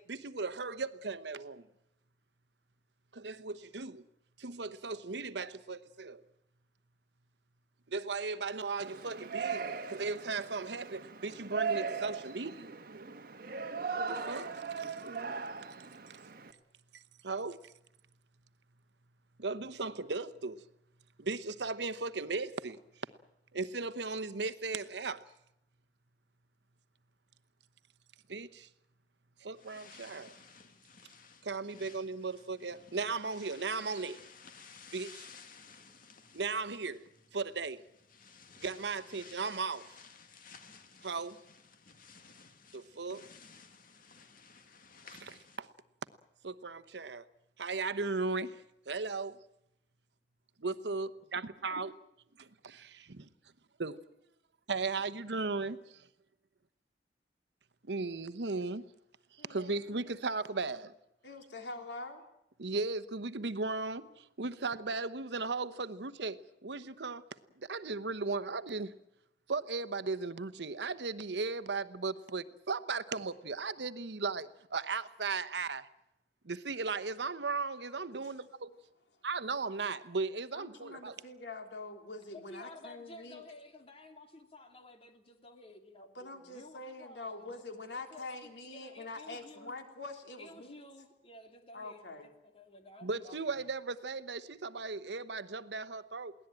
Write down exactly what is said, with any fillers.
Bitch, you would have hurried up and came back home. Because that's what you do. Too fucking social media about your fucking self. That's why everybody know all your fucking business. Because every time something happens, bitch, you bringing it to social media. What the fuck? Ho? Go do something productive. Bitch, you stop being fucking messy. And sit up here on this messy ass app. Bitch. Fuck around with y'all. Call me back on this motherfucker app. Now I'm on here. Now I'm on that. Bitch. Now I'm here for the day. Got my attention. I'm off. Ho. The fuck? Fuck around with y'all. How y'all doing? Hello. What's up? Y'all can talk. So, hey, how you doing? Mm-hmm. Cause bitch, we could talk about it. It was the hello? Yes, cause we could be grown. We could talk about it. We was in a whole fucking group chat. Wish you come. I just really want. I just fuck everybody that's in the group chat. I just need everybody to motherfucker. Somebody come up here. I just need like an outside eye to see it. Like, if I'm wrong, if I'm doing the most. I know I'm not, but as I'm trying to figure out though, was it when I came in? Just go ahead, because I ain't want you to talk no way, baby. Just go ahead, you know. But I'm just saying though, was it when I came in and I asked one question? It was you. Yeah, just go ahead. Okay. But you ain't never saying that. She talking about everybody jumped down her throat.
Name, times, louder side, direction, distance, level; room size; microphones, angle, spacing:
voice 1, 0.0-1.7 3.1-4.0 4.4-6.2 7.9-12.7 14.1-15.0 17.2-17.7 19.4-20.6 21.2-22.8 23.5-25.2 28.3-28.7 29.4-30.4 31.4-34.2 34.9-35.3 36.3-37.0 37.3-37.8 38.6-39.9 41.0-41.4 42.7-43.2 45.1-45.7 46.4-47.3 47.6-49.4 50.6-51.9 52.4-53.3 53.8-53.9 54.7-56.1 57.8-58.8 59.5-60.9 62.6-67.2 67.6-68.9 69.5-75.9 76.4-78.7 79.2-81.2 93.0-96.3, right 4 dB, 75° right, 1.0 m, -37 dB
Yell, 8.8-16.5, right 5 dB, 55° right, 1.4 m, -39 dB
sound 1, 29.5-45.6, left 5 dB, 55° left, 2.1 m, -56 dB
voice 2, 59.4-60.0 61.2-62.2 80.6-83.4 86.2-90.8 91.7-92.3 93.3-93.6, left 2 dB, 90° left, 3.5 m, -45 dB
voice 3, 82.3-89.7 90.4-93.5, left 1 dB, 35° left, 2.8 m, -53 dB
22.5 x 18.0 x 9.0 m
head